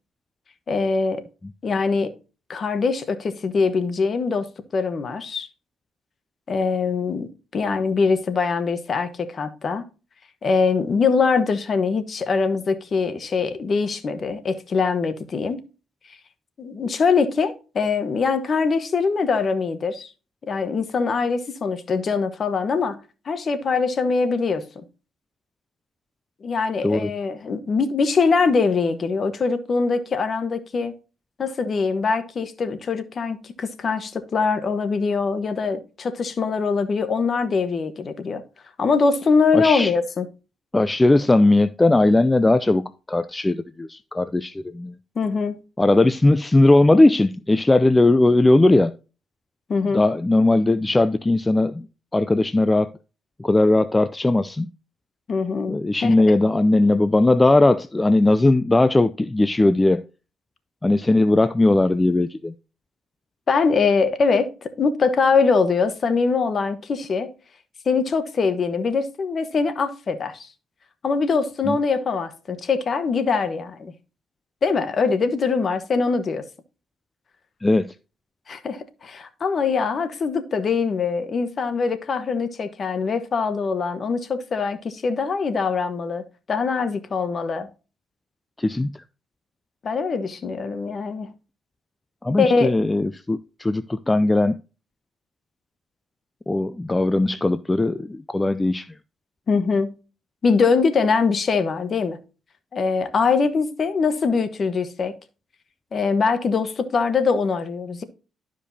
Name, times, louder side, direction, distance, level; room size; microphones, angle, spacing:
voice 1, 0.7-1.2 1.6-2.1 2.5-5.5 6.5-9.8 10.4-15.6 16.6-20.1 20.4-23.0 23.2-24.8 26.4-30.9 31.4-38.4 38.8-40.3 45.1-45.6 49.7-50.0 55.3-56.1 63.5-67.3 67.8-70.5 71.0-73.9 74.6-76.4 78.5-87.7 89.8-91.3 92.4-92.7 99.5-99.9 100.4-102.2 102.7-105.2 105.9-108.0, left 4 dB, 45° left, 1.1 m, -23 dB
voice 2, 39.5-39.9 40.7-45.0 45.8-48.9 49.9-51.9 52.1-52.9 53.4-54.7 55.7-60.0 60.8-62.5 71.7-71.8 77.6-77.9 88.6-89.0 92.2-94.6 96.5-98.9, left 2 dB, 15° left, 0.4 m, -18 dB
12.0 x 5.1 x 2.8 m
cardioid pair, 90°, 0 cm